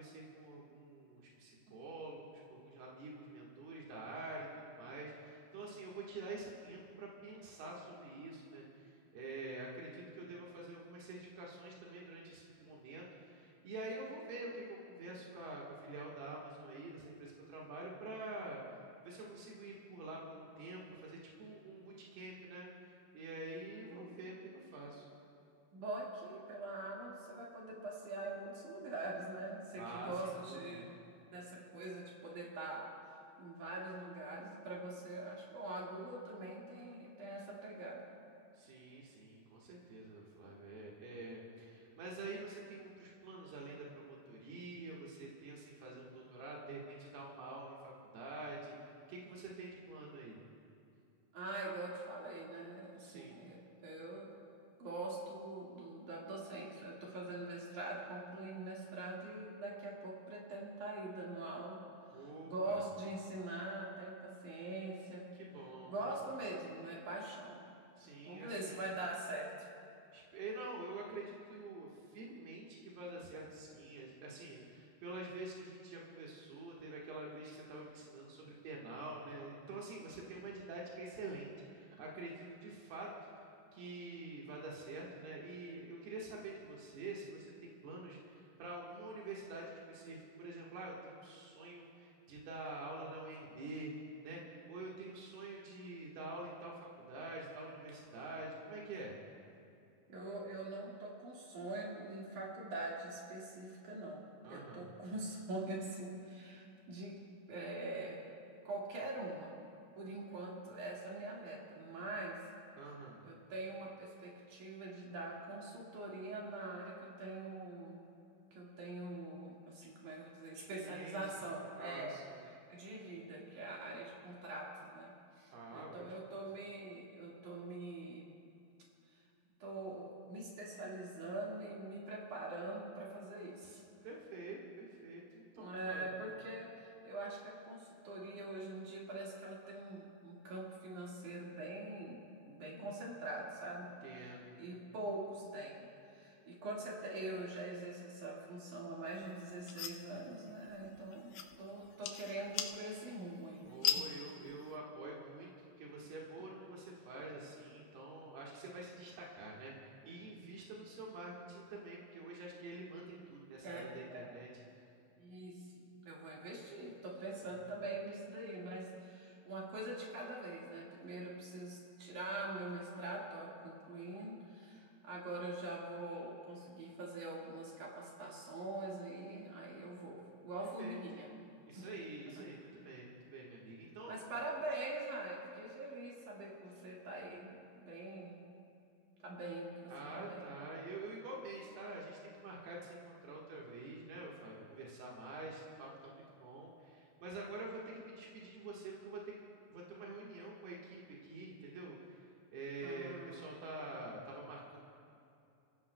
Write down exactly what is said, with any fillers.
conversei com alguns psicólogos, com alguns amigos, mentores da área e tudo mais. Então, assim, eu vou tirar esse tempo para pensar sobre isso, né? É, acredito que eu devo fazer algumas certificações também durante esse momento. E aí eu vou ver o que eu converso com a, com a filial da Amazon aí, dessa empresa que eu trabalho, para ver se eu consigo ir por lá por um tempo, fazer tipo um bootcamp, né? E aí vou ver o que eu faço. Bom é que pela Amazon você vai poder passear em muitos lugares, né? Você que ah, gosta de, dessa coisa de poder estar em vários lugares, para você, eu acho que bom, a Google também tem, tem essa pegada. Sim, sim, com certeza, Flávio. É, é... Mas aí você tem outros planos além da promotoria, você pensa em fazer um doutorado, de repente dar uma aula em faculdade. O que, que você tem de plano aí? Ah, igual eu te falei, né? Sim. Eu gosto do, do, da docência. Eu estou fazendo mestrado, concluindo mestrado e daqui a pouco pretendo estar aí dando aula. Oh, gosto de ensinar, tenho paciência. Que bom. Gosto mesmo, né? Paixão. Sim. Vamos ver se vai dar certo. Não, eu acredito firmemente que vai dar certo, sim. Assim, pelas vezes que a gente já conversou, teve aquela vez que você estava me ensinando sobre penal, né? Então, assim, você tem uma didática excelente. Acredito de fato que vai dar certo, né? E eu queria saber de você, se você tem planos para alguma universidade específica. Por exemplo, ah, eu tenho um sonho de dar aula na U N B, né? Ou eu tenho um sonho de dar aula em tal faculdade, tal universidade. Como é que é? Eu, eu não estou com sonho em faculdade específica, não. Uhum. Eu estou com sonho, assim, de é, qualquer uma. Por enquanto, essa é a minha meta. Mas uhum. eu tenho uma perspectiva de dar consultoria na área que eu tenho, que eu tenho assim, como é que eu vou dizer, especialização é, de vida, que é a área de contratos, né? Ah, então, eu estou me... Eu tô me Estou me especializando e me preparando para fazer isso. Perfeito, perfeito. Então, é, porque eu acho que a consultoria hoje em dia parece que ela tem um, um campo financeiro bem, bem concentrado, sabe? Tem. E poucos têm. E quando você tem, eu já exerço essa função há mais de dezesseis anos, né? Então, estou querendo ir por esse rumo aí. Oh, eu, eu apoio muito, porque você é boa no que você faz, assim. Então, acho que você vai se destacar, né? E invista no seu marketing também, porque hoje acho que ele manda em tudo nessa área da internet. Isso, eu vou investir. Estou pensando também nisso daí, mas uma coisa de cada vez, né? Primeiro eu preciso tirar meu mestrado, estou concluindo. Agora eu já vou conseguir fazer algumas capacitações e aí eu vou. Igual a formiguinha. Isso aí, isso aí. Muito bem, muito bem, minha amiga. Então... Mas parabéns, Raia. Fiquei feliz de saber que você está aí. Bem, tá bem. Ah, tá. Eu, eu igualmente, tá? A gente tem que marcar de se encontrar outra vez, né, Fábio? Conversar mais, o papo tá muito bom. Mas agora eu vou ter que me despedir de você, porque eu vou ter, vou ter uma reunião com a equipe aqui, entendeu? É, ah, o pessoal tá, tava marcando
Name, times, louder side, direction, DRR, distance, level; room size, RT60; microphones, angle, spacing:
voice 1, 0.0-8.7 9.1-18.6 19.0-22.7 23.1-25.1 29.8-30.9 38.6-48.8 49.1-50.4 53.0-53.4 62.1-62.8 65.4-66.3 68.0-68.8 70.1-83.1 83.7-93.9 94.2-94.4 94.7-99.1 104.4-104.9 112.8-113.2 120.6-121.2 121.8-122.5 125.5-126.0 134.0-136.2 144.0-144.6 153.6-155.5 155.8-164.5 167.3-167.6 180.6-181.0 181.7-184.4 189.9-199.2 199.7-202.2 202.5-204.8, right 2 dB, 90° right, -3 dB, 3.6 m, -47 dB
voice 2, 25.7-30.9 31.3-32.8 33.4-38.1 51.3-54.3 54.8-61.8 62.1-65.3 65.9-67.7 68.2-69.7 100.1-107.2 107.5-108.3 108.6-109.5 110.0-112.4 113.2-118.1 118.5-122.1 122.7-128.3 129.6-133.8 135.6-142.2 142.5-143.9 144.2-153.7 163.6-163.8 164.1-164.3 165.2-181.3 181.7-181.9 184.1-188.4 189.2-190.4 202.8-203.5, right 2 dB, 60° right, -4 dB, 3.2 m, -44 dB
sound 1, 149.1-154.8, left 9 dB, 80° left, 2.1 m, -41 dB
29.0 x 15.5 x 2.3 m, 2.6 s
omnidirectional pair, 4.4 m